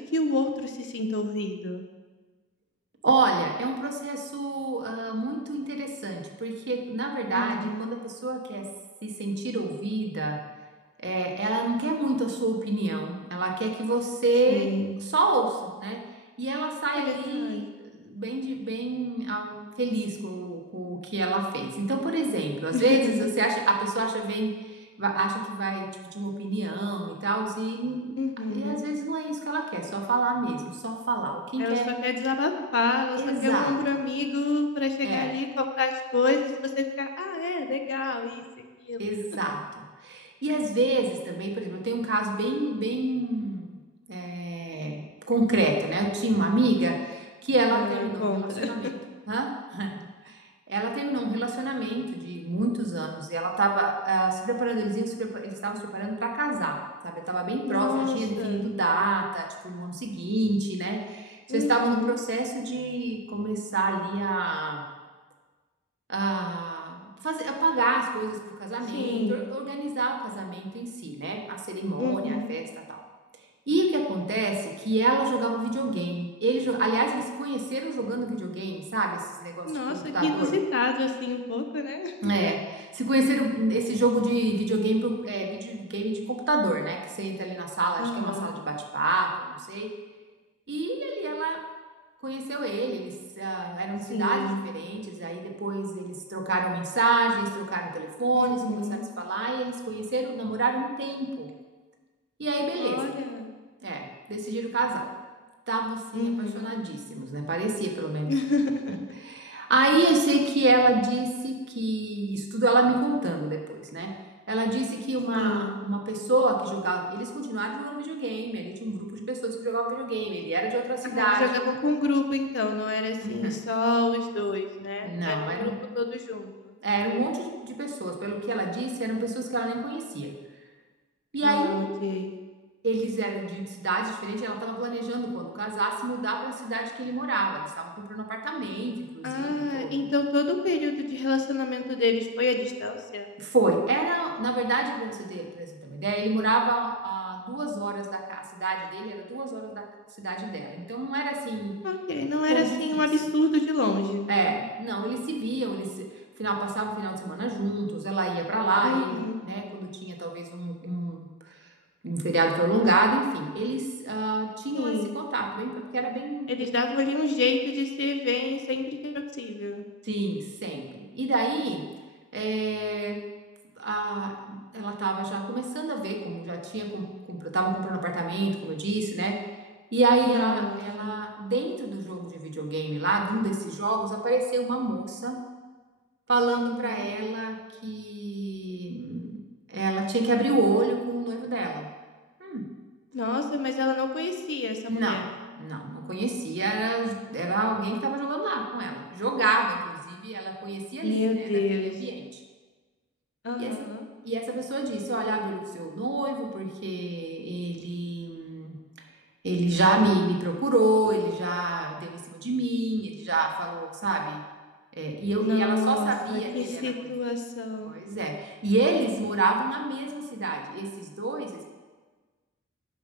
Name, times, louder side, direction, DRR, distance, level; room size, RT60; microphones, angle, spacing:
voice 1, 0.1-1.8 7.3-7.9 14.5-15.0 16.9-17.6 22.7-23.2 28.2-28.8 31.6-38.4 38.8-39.0 47.7-48.9 57.6-58.7 61.5-62.1 68.9-69.4 72.0-72.5 79.6-82.1 88.0-88.5 94.1-94.6 98.3-99.0 102.8-103.5 106.1-106.7 108.3-109.0 115.3-115.8 121.0-126.8 131.4-132.4 139.2-143.3 151.8-154.6 158.8-159.4 164.7-165.2 166.5-169.8 180.3-181.2 186.5-187.1 193.1-195.3 201.0-202.0 203.4-204.0 215.4-218.0, left 3 dB, 65° left, 7 dB, 0.8 m, -28 dB
voice 2, 3.0-8.6 9.0-10.4 11.0-14.7 15.1-16.0 16.4-25.9 26.1-28.2 28.5-31.9 33.2-33.7 35.0-35.3 39.0-43.7 44.1-49.0 49.3-50.4 50.7-56.8 57.0-64.8 66.1-72.6 72.9-73.0 73.7-80.5 82.2-89.9 90.7-91.6 92.2-101.5 102.4-103.0 103.8-105.0 105.7-108.3 109.2-114.1 114.5-121.4 123.2-123.6 125.0-125.7 126.8-130.3 131.3-131.9 132.8-140.1 143.4-149.8 150.2-151.7 152.5-152.8 154.3-155.9 156.4-161.3 162.0-166.8 170.0-171.8 172.3-173.2 173.8-179.3 179.9-185.4 186.3-187.5 187.8-189.3 189.7-191.9 192.4-192.6 194.9-195.2 195.6-201.5 201.8-202.3 203.6-203.7 204.2-208.8 209.4-214.4 214.9-216.8 217.9-221.6, right 2 dB, 60° right, 3 dB, 1.1 m, -28 dB
9.0 x 6.4 x 5.2 m, 1.3 s
head